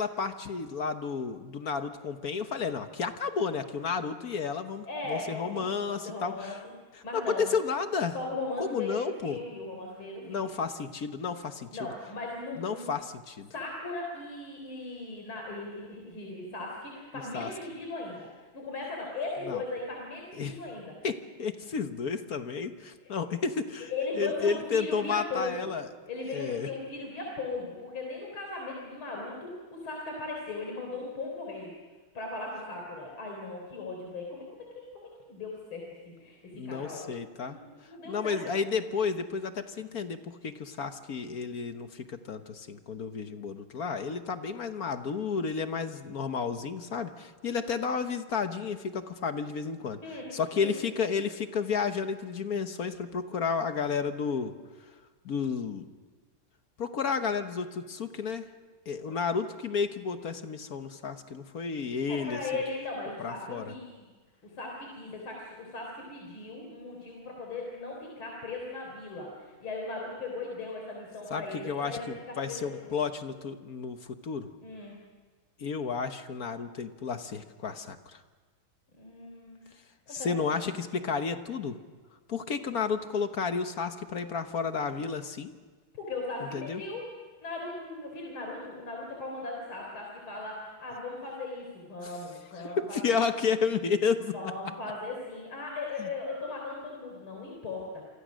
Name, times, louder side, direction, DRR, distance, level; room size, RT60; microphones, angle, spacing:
voice 1, 0.0-6.6 6.9-8.1 8.6-9.4 10.2-11.7 12.6-13.5 17.3-17.5 19.5-19.6 20.4-20.5 21.0-23.9 24.2-25.9 26.3-26.7 36.5-37.6 38.1-50.0 50.3-54.5 55.2-55.8 56.8-58.5 58.9-62.4 63.2-63.7 71.3-74.5 75.6-78.2 80.1-81.8 82.3-85.5 86.4-86.8 92.0-92.1 92.6-94.4 96.0-96.1, left 5 dB, 50° left, 8 dB, 1.4 m, -32 dB
voice 2, 4.9-6.6 7.0-7.5 8.1-10.5 11.7-12.9 13.5-21.0 23.0-23.1 23.9-25.7 26.1-31.7 32.1-34.4 34.8-36.4 36.6-37.1 37.4-38.5 50.0-50.8 59.0-59.3 62.1-64.0 64.4-72.9 74.6-74.9 78.9-79.6 80.1-80.7 85.9-87.0 87.4-93.2 94.3-98.0, left 3 dB, 75° left, 0 dB, 4.5 m, -38 dB
28.0 x 24.5 x 6.3 m, 1.4 s
omnidirectional pair, 2.3 m